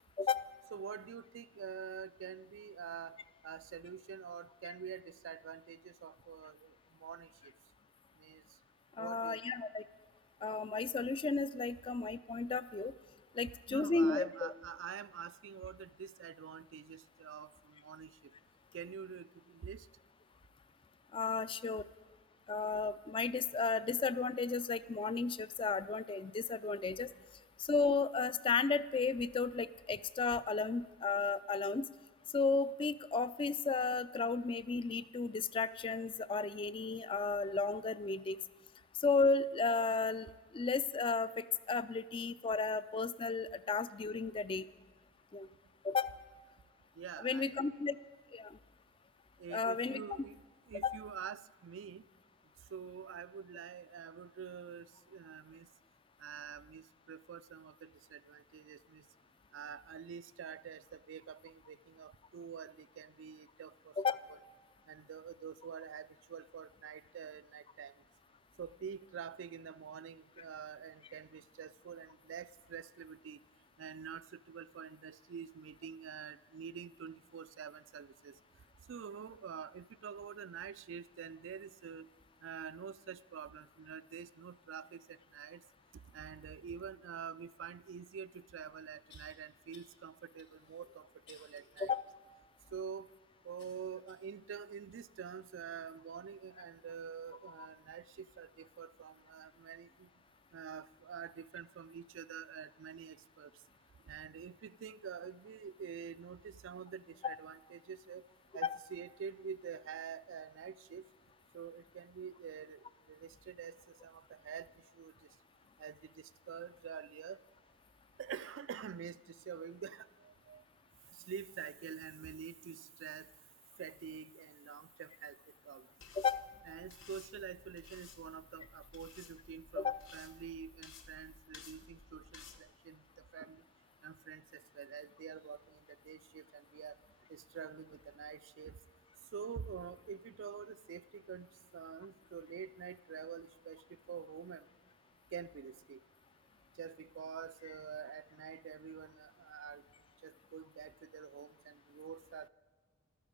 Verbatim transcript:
So, what do you think uh, can be uh, a solution or can be a disadvantages of uh, morning shifts? Means, what do Uh, you think? yeah, like uh, my solution is like uh, my point of view, like No, no. choosing. I am I, I I am asking about the disadvantages of morning shift. Can you uh, list? Uh, sure. Uh, my dis- uh, disadvantages like morning shifts are advantage disadvantages. So uh, standard pay without like extra allowance, uh, allowance. So peak office uh, crowd maybe lead to distractions or any uh, longer meetings. So uh, less uh, flexibility for a personal task during the day. Yeah. Yeah, When I we come to like yeah, I- uh, if when we you come. if you ask me, so I would like I would uh, s- uh, miss uh, miss prefer some of the disadvantages. Miss uh, early start as the wake up waking up too early can be tough for someone, and tho- those who are habitual for night uh, night timings. So peak traffic in the morning uh, and can be stressful and lacks flexibility and not suitable for industries meeting uh, needing twenty-four seven services. So, uh, if we talk about the night shifts, then there is uh, uh, no such problems. You know, there is no traffic at nights, and uh, even uh, we find easier to travel at night and feels comfortable, more comfortable at night. So, uh, in ter- in these terms, uh, morning and uh, uh, night shifts are differ from uh, many uh, are different from each other at many experts. And if we think, uh, if we uh, notice some of the disadvantages uh, associated with the ha- uh, night shifts, so it can be uh, listed as some of the health issues, dis- as we discussed earlier, means disturbing the sleep cycle and may lead to stress, fatigue, and long-term health problems. And social isolation is one of the opposite routine from family and friends, reducing social interaction with the family and friends as well as they are working in the day shift and we are struggling with the night shifts. So, uh, if we talk about the safety concerns, so late night travel, especially for women, can be risky just because uh, at night everyone uh, are just going back to their homes and roads are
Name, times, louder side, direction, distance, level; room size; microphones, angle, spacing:
voice 1, 0.7-7.5 8.2-8.4 9.0-9.4 13.7-18.3 18.7-19.9 47.0-47.9 49.4-50.4 50.7-52.0 52.7-55.7 56.2-59.0 59.5-64.2 64.9-67.9 68.6-73.4 73.8-78.4 78.9-82.1 82.4-85.6 86.1-91.9 92.7-93.1 93.4-100.1 100.5-103.5 104.1-108.2 108.5-111.0 111.5-114.7 114.9-115.1 115.8-117.4 118.2-120.6 121.1-123.3 123.8-125.4 125.7-125.9 126.7-133.0 133.3-133.6 134.0-137.0 137.3-138.8 139.3-141.5 141.7-143.8 144.1-144.7 145.3-146.0 146.8-149.8 150.2-152.5, right 7 dB, 80° right, 0.4 m, -47 dB
voice 2, 9.0-9.8 10.4-12.9 13.3-14.5 21.1-21.9 22.5-27.1 27.6-31.9 32.3-38.4 39.0-44.6 45.3-45.5 45.8-46.2 47.2-47.9 48.3-48.6 49.5-50.0 50.8-51.0 64.0-64.2 91.8-92.0 107.2-107.3 108.6-108.8 126.2-126.4 129.8-130.0, left 4 dB, 25° left, 0.3 m, -33 dB
sound 1, 88.1-88.2 89.1-89.4 89.7-90.0 90.4-92.0 92.4-92.5 93.6-94.3 94.9-95.0 95.8-95.9, left 5 dB, 60° left, 2.1 m, -61 dB
sound 2, 126.0-132.6, left 4 dB, 85° left, 1.1 m, -57 dB
14.5 x 12.5 x 5.1 m
head